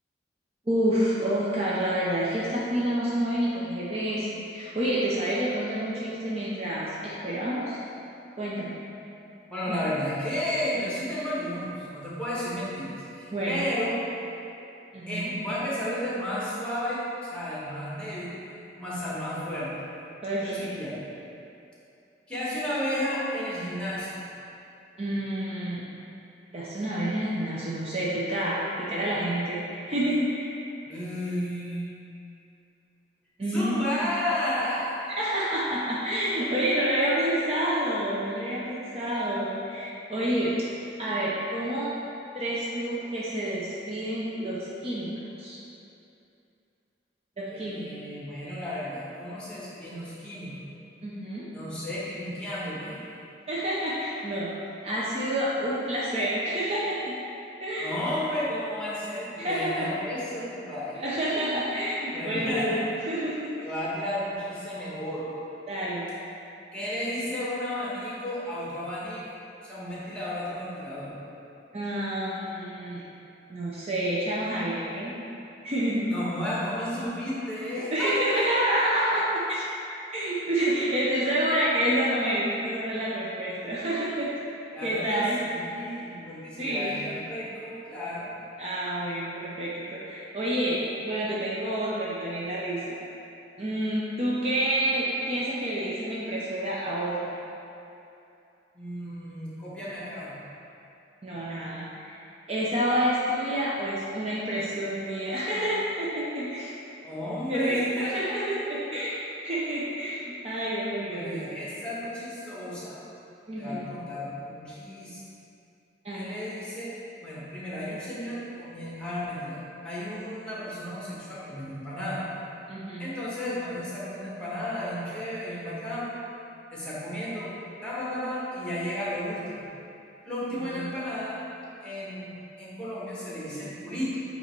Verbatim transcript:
Uf, Oscar, la verdad es que estas pilas no se mueven ni con G P S. Oye, ¿te sabes de pronto algún chiste mientras esperamos? Cuéntame. Bueno, la verdad es que yo sí tengo algunos, no te puedo decir mentiras, Bueno, pero ujú, em, voy a empezar desde el más suave, o sea, el más débil, más al más fuerte. repítelo. ¿Qué hace una abeja en el gimnasio? Mm, ¿qué hace una vez en el gimnasio? No sé, picar, picar a la gente. Mm, Mm. ¡Zumba! Oye, no lo había pensado, no lo había pensado. Oye, a ver, ¿cómo crees tú que se despiden los químicos? Los químicos. Eh, bueno, la verdad, ¿cómo se despiden los químicos? Ujú. No sé, quimiqueándote. No, ha sido un placer. No, hombre, ¿cómo va a ser? Que vaina es eso, compadre. Bueno, Bueno, dale. te voy a tirar un chiste mejor. Dale. ¿Qué le dice un abanico a otro abanico? O sea, un ventilador a otro ventilador. Am, no sé, échanos aire. No jodas, ¿cómo supiste? Estoy segura que esa no es, esa no es la respuesta. ¿Qué Claro que tal? sí, porque si le va a Sí. echar fresco, claro. Ah, bueno, perfecto. Oye, bueno, te tengo otro que también da risa. Mm, ¿tú qué piensas que le dice una impresora a otra? Mm, cópiame acá. No, nada. ¿Esa hoja es tuya o es una impresión mía? Qué risa. Hombre, Ay, hombre, qué bueno, ya risa. que estás muy chistosa, te voy a Ujú. contar un chiste. ¿Qué Ajá. le dice? Bueno, primero hay un señor comiendo. Ah, no, mentira. Hay una persona homosexual comiendo empanada. Ujú. Entonces el man se está comiendo empanada, bien chévere, bien bacano. Está comiendo, tama, tama, y ya llega lo último. Lo último de la Ujú. empanada, en, en Colombia se le dice el culito.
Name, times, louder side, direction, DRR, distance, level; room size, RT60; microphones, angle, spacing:
voice 1, 0.7-7.8 8.4-8.7 13.3-13.6 14.9-15.3 20.2-20.6 25.0-25.9 26.5-30.6 33.4-33.8 35.2-40.5 41.0-41.9 42.3-45.6 47.4-47.9 51.0-51.5 53.5-54.5 54.8-57.2 57.6-58.0 59.4-59.9 60.9-63.7 65.7-66.1 71.7-73.0 73.5-75.2 75.6-76.1 77.9-79.7 80.1-84.3 84.8-85.4 86.6-87.0 88.6-92.8 93.6-97.3 101.2-106.7 107.5-111.6 113.5-113.8 116.0-116.4 122.7-123.1 130.7-130.9, right 1 dB, 35° right, -7 dB, 0.6 m, -28 dB
voice 2, 9.5-14.0 15.1-18.4 18.7-19.7 20.4-21.0 22.3-24.2 30.8-31.8 33.5-34.9 47.5-50.5 51.5-53.1 57.8-61.0 62.1-62.8 63.6-65.3 66.7-69.2 69.6-71.1 76.1-78.4 84.7-88.3 98.7-100.3 107.0-109.0 111.1-113.0 113.6-115.2 116.1-116.9 117.2-122.2 123.0-126.1 126.7-127.5 127.8-129.6 130.2-131.4 131.8-134.2, left 1 dB, 5° left, -8 dB, 1.3 m, -33 dB
7.6 x 3.0 x 4.5 m, 2.7 s
head